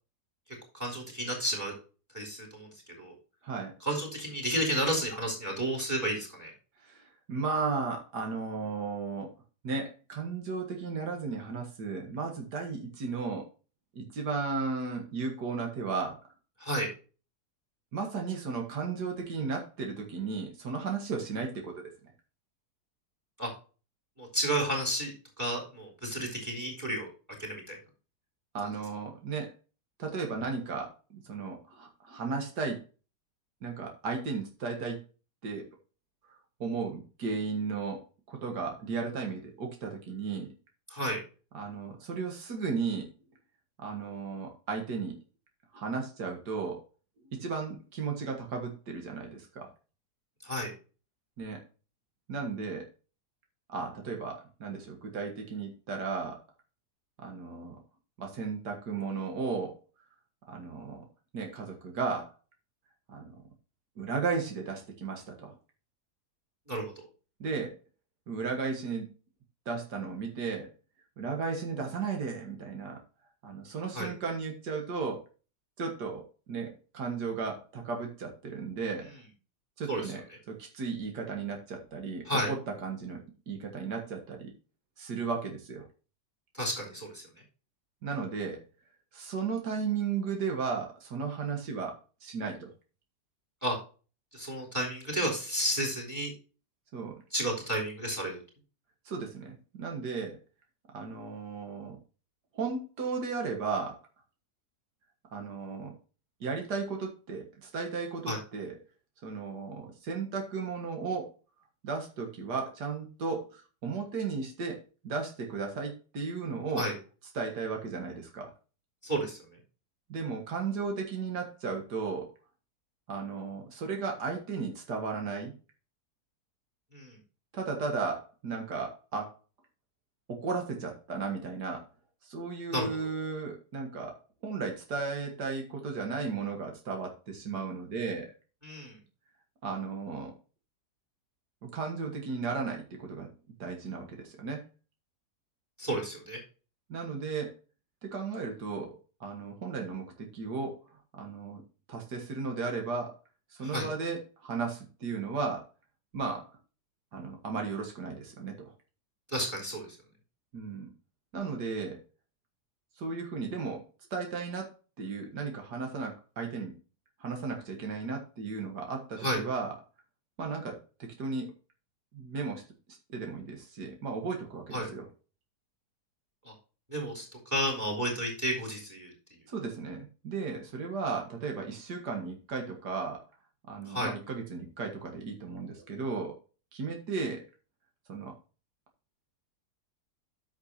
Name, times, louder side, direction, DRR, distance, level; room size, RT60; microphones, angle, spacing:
voice 1, 0.5-1.7 2.1-2.7 3.0-3.1 3.8-6.5 16.6-16.9 23.4-23.5 24.2-25.1 25.4-27.1 27.4-27.8 28.6-28.7 40.9-41.2 50.4-50.7 66.7-66.9 73.9-74.1 79.9-80.1 82.3-82.5 86.5-87.2 93.6-93.8 94.3-96.3 97.3-98.4 108.3-108.4 116.8-116.9 119.0-119.4 126.9-127.2 132.7-133.1 138.6-139.0 145.8-146.4 153.6-153.9 159.3-159.9 169.2-169.4 174.7-174.9 176.4-176.5 176.9-179.1 183.9-184.1, right 1 dB, 10° right, -1 dB, 3.5 m, -32 dB
voice 2, 6.8-9.3 9.6-13.5 14.0-16.2 17.9-21.8 28.5-29.5 30.0-32.8 33.6-35.0 35.4-35.6 36.6-38.0 38.3-40.5 41.5-43.1 43.8-45.2 45.7-46.8 47.3-49.7 51.4-51.6 52.3-52.9 53.7-56.4 57.2-57.8 58.2-59.7 60.5-61.1 61.3-62.3 63.1-63.3 64.0-65.6 67.4-67.7 68.3-69.1 69.7-70.7 71.2-73.0 73.4-75.2 75.8-79.1 79.8-80.2 80.5-84.5 85.0-85.9 88.0-88.6 89.1-92.7 96.9-97.2 99.1-100.4 100.9-102.0 102.5-104.0 105.3-106.0 106.4-108.8 109.2-111.3 111.8-114.8 115.0-116.9 117.4-118.5 120.1-122.3 123.1-125.5 127.5-129.3 130.3-131.9 132.2-134.2 134.4-138.3 139.6-140.3 141.6-143.3 143.6-144.6 146.9-147.5 148.0-150.8 151.1-151.6 151.9-153.1 153.5-155.6 156.1-156.5 157.1-158.7 160.5-160.9 161.3-162.0 163.0-163.8 164.1-166.7 167.2-169.7 170.4-170.8 171.2-171.5 172.1-172.6 173.1-175.1 179.5-183.2 183.7-186.3 186.7-187.4 188.1-188.4, right 4 dB, 85° right, 2 dB, 2.2 m, -35 dB
13.0 x 5.9 x 2.8 m, 0.35 s
omnidirectional pair, 1.7 m